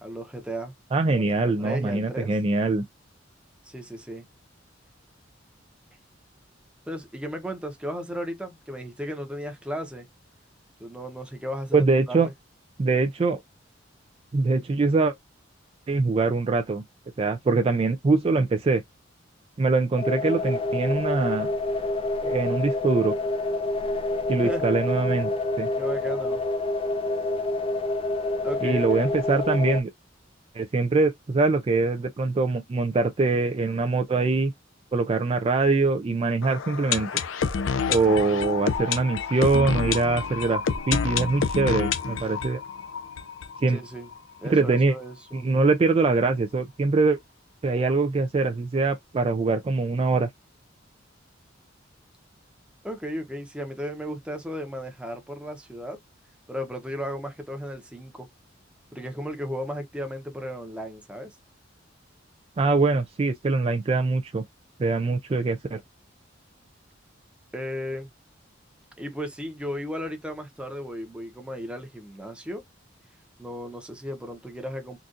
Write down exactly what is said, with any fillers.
a los G T A Ah, genial, ¿no? tres y al Imagínate, tres. genial. Sí, sí, sí. Entonces, ¿y qué me cuentas? ¿Qué vas a hacer ahorita? Que me dijiste que no tenías clase. Entonces, no, no sé qué vas a hacer Pues de esta hecho, tarde. de hecho, de hecho yo estaba en jugar un rato, o sea, porque también justo lo empecé. Me lo encontré que lo tenía en una, en un disco duro y lo instalé nuevamente. Qué bacano. Ok, Y lo voy a ok. empezar también. eh, siempre, tú sabes lo que es de pronto mo- montarte en una moto ahí, colocar una radio y manejar simplemente. O hacer una misión, o ir a hacer graffiti, es muy chévere, me parece Sí, siempre sí. Eso, entretenido. eso es No le un... pierdo la gracia, eso, siempre que hay algo que hacer, así sea para jugar como una hora. Ok, ok. Sí, a mí también me gusta eso de manejar por la ciudad. Pero de pronto yo lo hago más que todo en el cinco. Porque es como el que juego más activamente por el online, ¿sabes? Ah, bueno, sí, es que el online te da mucho, te da mucho de qué hacer. Eh, y pues sí, yo igual ahorita más tarde voy, voy como a ir al gimnasio. No, no sé si de pronto quieras acompañarme.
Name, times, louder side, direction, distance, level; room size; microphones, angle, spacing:
voice 1, 0.0-0.7 1.2-2.3 3.6-4.3 6.9-10.1 10.8-12.3 24.4-24.6 25.8-26.4 28.4-29.0 43.7-44.1 44.4-45.6 52.8-56.0 56.5-58.3 58.9-61.3 67.5-68.1 69.0-72.6 73.4-75.0, equal, 5° right, 0.8 m, -35 dB
voice 2, 0.9-2.8 11.7-12.3 12.8-13.4 14.3-15.1 15.9-16.8 17.2-18.8 19.6-21.5 22.2-23.1 24.3-25.3 25.6-25.7 28.6-29.9 30.5-34.5 34.9-37.2 37.9-42.6 43.6-43.8 44.5-44.9 45.3-47.2 47.6-50.3 62.6-64.4 64.8-65.8, right 3 dB, 30° right, 0.3 m, -23 dB
sound 1, 20.0-29.8, left 2 dB, 30° left, 0.5 m, -27 dB
sound 2, 36.4-44.2 44.5-44.6 44.7-44.8 45.4-45.5, left 6 dB, 90° left, 0.5 m, -28 dB
3.9 x 2.4 x 2.4 m
head